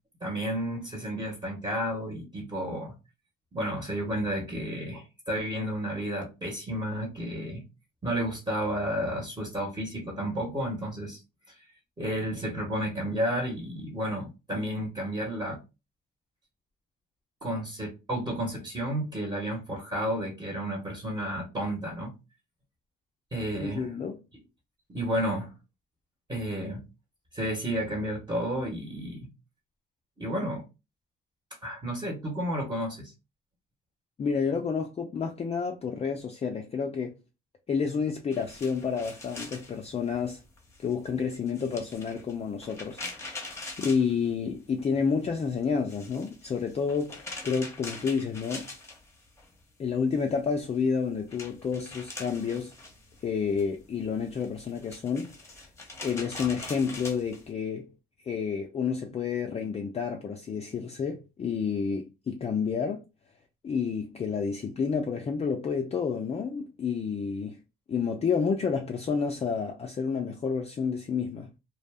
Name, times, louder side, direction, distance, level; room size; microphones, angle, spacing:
voice 1, 0.2-2.9 3.5-7.6 8.0-11.2 11.5-11.6 12.0-15.6 17.4-22.1 23.3-23.9 24.9-25.5 26.3-26.8 27.3-29.3 30.2-30.6 31.6-33.1, equal, 20° right, 1.0 m, -32 dB
voice 2, 23.6-24.2 34.2-37.2 37.7-40.4 40.8-47.2 47.4-48.7 49.8-52.7 53.2-55.4 56.0-57.9 58.2-63.0 63.6-67.6 67.9-71.5, left 6 dB, 30° left, 0.4 m, -30 dB
sound 1, 38.3-44.8 45.1-49.5 49.8-57.5, left 2 dB, 15° left, 0.9 m, -44 dB
2.2 x 2.0 x 3.4 m
cardioid pair, 90°, 20 cm